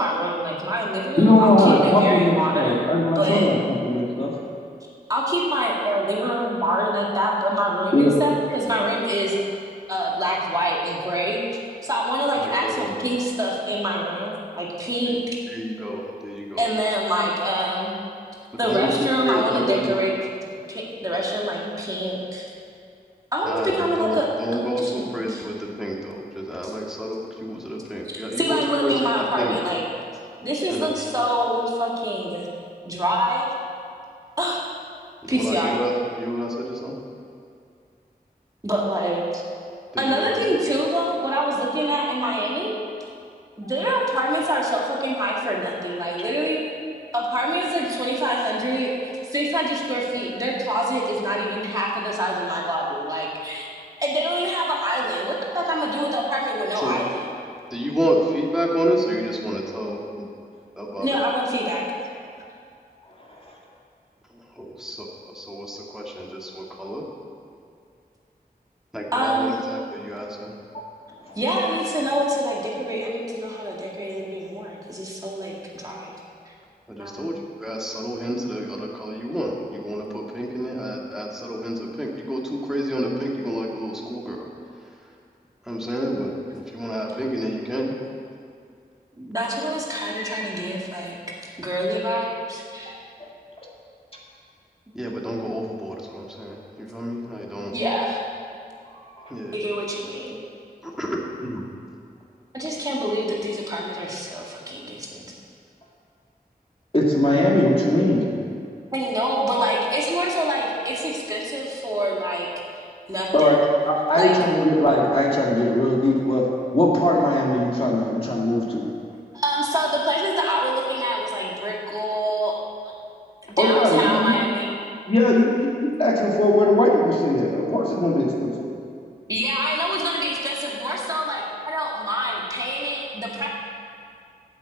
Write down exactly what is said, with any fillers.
like my living room, I'll keep it very modern, but I'll keep my uh, living room modern like that, but my room instead, because my room is uh, black, white, and gray. So I want to like add some pink stuff in my room, like pink. There you go. There you go. And then like um, the restroom, I want to decorate the restroom like pink. I don't uh, think I'm gonna look up. Don't go so crazy with the pink though. Just add like subtle hues of the pink. You See, like when in my apartment, like this just looks so fucking dry. P C I. You wanna say this one? But like another thing too, though, what I was looking at in Miami, their apartments are so fucking high for nothing. Like literally, apartments are twenty-five hundred, six hundred square feet. Their closet is not even half of the size of my lobby. Like, and they don't even have an island. What the fuck I'm gonna do with the apartment with no so, island? Do you want feedback on this, or you just want to tell about? No, I want feedback. So, so what's the question? Just what color? Like, um, what exactly are you asking? Yeah, I need to know to like decorate. I need to know how to decorate it a bit more because it's so like dry. I just told you, add subtle hints to the other color you want. You want to put pink in it, add, add subtle hints of pink. You go too crazy on the pink, you're gonna like a little schoolgirl. You know what I'm saying? But if you want to add pink in it, you can. That's what I was kind of trying to give, like girly vibes. Yeah, but don't go overboard, is what I'm saying. You feel me? Like, don't. Yeah. Yeah. I get what you mean. I just can't believe that these apartments are so fucking decent. It's Miami, what you mean? I know, but like, it's more so like, it's expensive for like nothing. Alright, I, I ain't trying to get like, I ain't trying to get real deep, but what part of Miami are you trying to, trying to move to? Um, so the places that I was looking at was like Brickell, downtown oh, Miami. Yeah, you, you asking for where the white people stay at. Of course it's gonna be expensive. Yeah, I know it's gonna be expensive. More so, like I don't mind paying it. The price.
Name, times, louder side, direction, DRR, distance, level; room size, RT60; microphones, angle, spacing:
voice 1, 0.0-3.5 5.1-9.3 9.9-11.4 11.8-15.2 16.6-17.9 18.6-20.1 20.7-22.5 23.3-24.3 24.5-25.4 26.6-26.7 28.4-29.8 30.4-32.5 32.8-33.5 34.4-34.6 35.3-35.8 38.6-39.4 40.0-42.7 43.6-46.6 47.1-53.7 54.0-55.3 55.7-57.3 61.0-61.8 69.1-69.6 71.3-76.1 76.5-76.6 76.9-77.3 89.2-91.2 91.6-92.9 97.7-98.2 99.5-100.4 102.5-105.3 108.9-113.5 114.1-114.3 118.8-118.9 119.3-122.6 123.5-124.8 129.3-133.5, equal, 20° right, -3 dB, 2.1 m, -25 dB
voice 2, 1.2-4.3 7.9-8.1 43.6-43.7 63.3-63.4 70.7-70.8 71.2-71.4 93.2-93.3 106.9-108.3 113.3-113.6 113.8-116.4 116.7-118.8 123.6-124.4 125.1-128.7, left 1 dB, 35° left, -3 dB, 1.9 m, -19 dB
voice 3, 12.4-12.9 15.1-15.2 15.5-16.7 18.6-20.0 23.5-29.1 29.4-29.6 30.7-31.0 35.2-36.9 39.9-40.6 56.8-57.0 57.7-60.3 60.8-61.2 64.3-65.1 65.4-67.0 68.9-70.5 76.9-77.3 77.6-84.5 85.6-87.9 95.0-97.7 99.3-99.6 100.8-101.7, equal, 5° right, -2 dB, 2.0 m, -29 dB
9.2 x 8.2 x 8.1 m, 2.3 s
wide cardioid pair, 55°, 16 cm